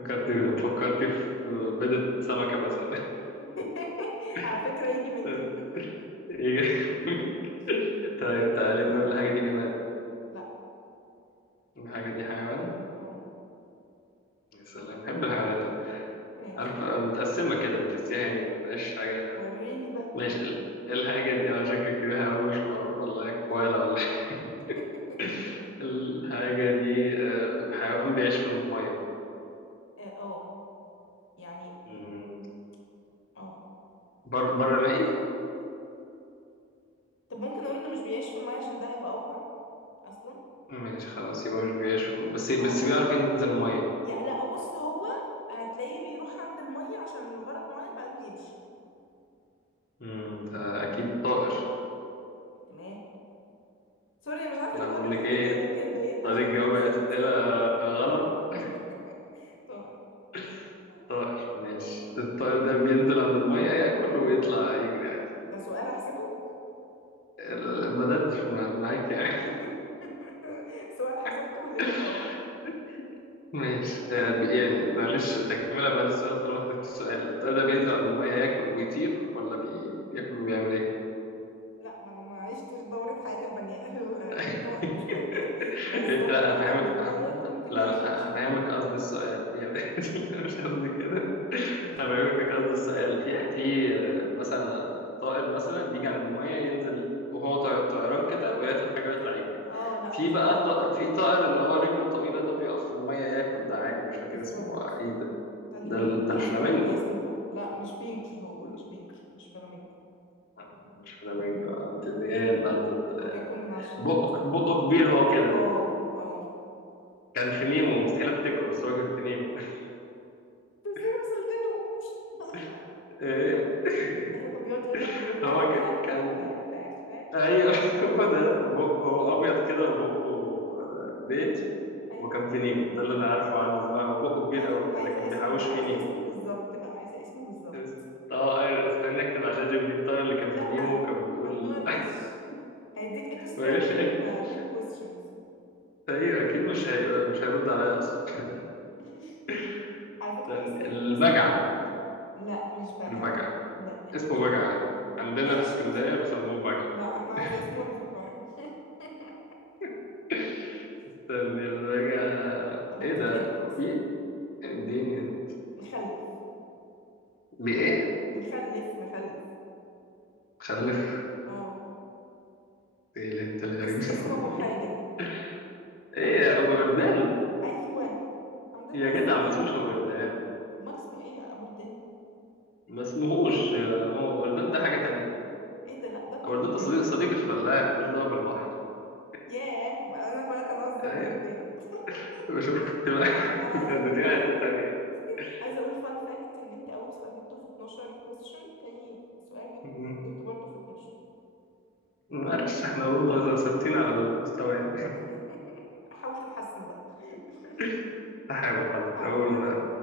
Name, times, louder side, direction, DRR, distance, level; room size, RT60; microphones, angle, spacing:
voice 1, 0.0-3.0 4.3-4.5 5.0-5.5 5.8-5.9 6.3-7.3 7.7-9.8 11.8-12.7 14.5-16.1 16.6-19.4 20.1-20.5 20.9-24.8 25.2-28.9 31.9-32.3 34.2-35.1 40.7-43.8 50.0-51.6 54.7-55.5 56.2-58.2 58.5-58.7 60.3-60.7 61.1-65.2 67.4-69.5 71.8-72.4 72.6-73.0 73.5-80.8 84.3-87.1 87.7-97.0 97.3-99.5 100.1-105.3 105.8-107.0 108.6-108.7 110.6-113.3 114.0-115.6 117.3-119.8 122.5-122.7 123.2-124.4 124.9-125.8 126.1-126.5 127.3-131.5 132.2-136.1 137.7-137.9 138.3-142.0 143.6-144.1 146.1-148.6 149.5-150.0 150.5-151.6 153.1-153.4 154.1-154.8 155.2-156.9 157.4-157.6 159.8-159.9 160.3-160.9 161.3-164.0 164.6-165.3 167.6-168.1 170.6-171.2 173.1-174.2 175.2-175.6 176.1-177.3 178.9-180.4 182.9-185.3 186.5-188.7 189.3-189.5 191.0-191.3 192.1-194.9 195.4-195.5 199.8-200.1 202.3-205.1 207.8-208.1 208.5-209.8, left 1 dB, 45° left, -2 dB, 1.1 m, -28 dB
voice 2, 3.5-5.4 5.7-6.0 10.3-10.4 12.9-13.2 16.4-16.6 19.4-20.1 24.6-24.7 25.6-25.7 30.0-30.4 31.4-32.0 33.3-33.6 37.3-39.4 40.0-40.4 42.6-42.8 44.0-45.2 45.5-48.5 52.7-53.0 54.2-57.3 58.0-58.5 59.1-59.9 60.9-61.1 61.8-62.0 65.4-66.3 69.4-69.7 70.0-72.3 81.8-84.9 85.1-85.2 85.9-88.5 93.6-93.7 99.6-100.7 104.3-104.7 105.7-109.8 113.2-114.1 115.5-116.5 120.8-122.1 122.4-122.8 124.3-125.1 125.4-127.6 132.1-132.5 133.6-133.9 134.5-137.8 140.5-141.0 141.4-142.0 142.9-145.2 149.0-149.4 150.2-151.6 152.4-153.4 153.8-154.6 155.4-156.2 156.8-158.7 159.0-159.3 162.9-163.5 165.8-166.2 168.3-169.4 171.5-171.8 173.8-174.9 177.6-178.2 178.7-179.8 180.8-182.0 185.8-186.9 189.5-192.4 193.3-194.7 195.3-199.2 199.5-201.1 205.3-205.6 205.9-207.8 209.2-209.8, left 1 dB, 80° left, 1 dB, 0.9 m, -36 dB
7.3 x 5.3 x 5.0 m, 2.6 s
head